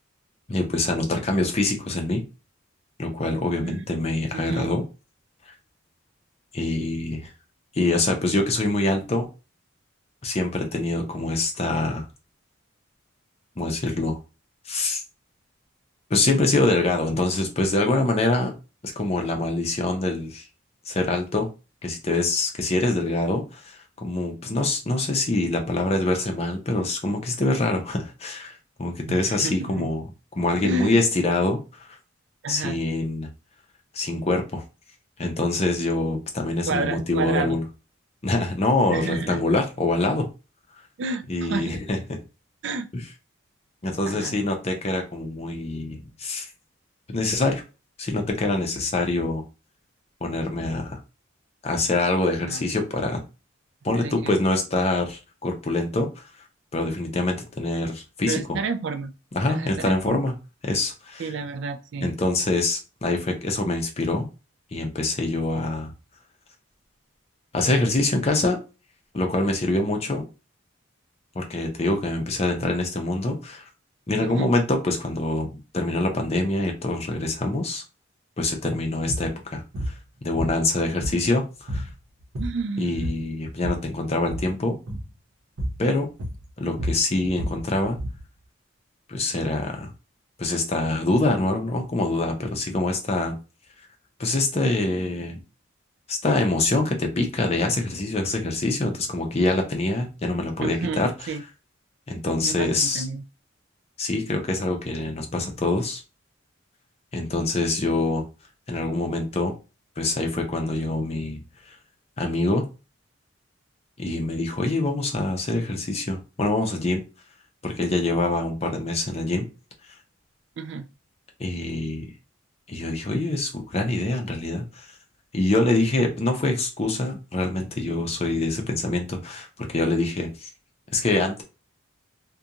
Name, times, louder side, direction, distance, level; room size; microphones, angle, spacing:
voice 1, 0.5-2.2 3.0-4.8 6.5-7.3 7.7-9.3 10.2-12.0 13.6-14.2 14.7-15.0 16.1-18.5 19.0-20.4 20.9-21.5 21.8-30.0 30.4-31.9 32.5-33.3 33.9-34.6 35.2-37.6 38.2-40.3 41.3-42.0 42.9-43.0 43.8-46.5 47.1-47.6 48.0-49.4 50.2-51.0 51.6-53.2 53.8-56.2 56.7-58.4 59.3-60.3 60.6-61.3 62.0-64.3 64.7-65.9 67.5-68.6 69.1-70.2 71.3-73.7 74.1-75.5 75.7-77.8 78.4-79.9 80.2-81.9 82.8-84.7 85.8-86.1 86.6-88.0 89.1-89.9 90.4-93.3 94.2-95.4 96.1-101.1 102.1-103.0 104.0-106.0 107.1-108.2 108.7-109.5 110.0-111.4 111.7-111.8 112.2-112.6 114.0-117.0 117.6-119.5 121.4-122.1 122.7-124.9 125.3-130.5 130.9-131.4, left 2 dB, 30° left, 0.5 m, -25 dB
voice 2, 4.3-4.7 29.1-29.9 30.6-31.0 32.4-32.8 36.7-37.6 38.9-39.4 41.0-41.8 42.6-42.9 44.1-44.3 52.4-52.6 54.0-54.3 58.2-59.1 59.5-60.3 61.2-62.2 74.2-74.5 82.4-83.1 100.6-101.4 102.4-103.2 120.6-120.9, right 4 dB, 60° right, 0.3 m, -30 dB
sound 1, 79.1-79.3 79.7-80.0 80.4-81.4 81.7-81.9 82.2-82.7 82.9-83.9 84.2-84.5 84.9-85.1 85.6-85.8 86.2-88.2, equal, 85° right, 0.8 m, -31 dB
2.5 x 2.2 x 2.8 m
head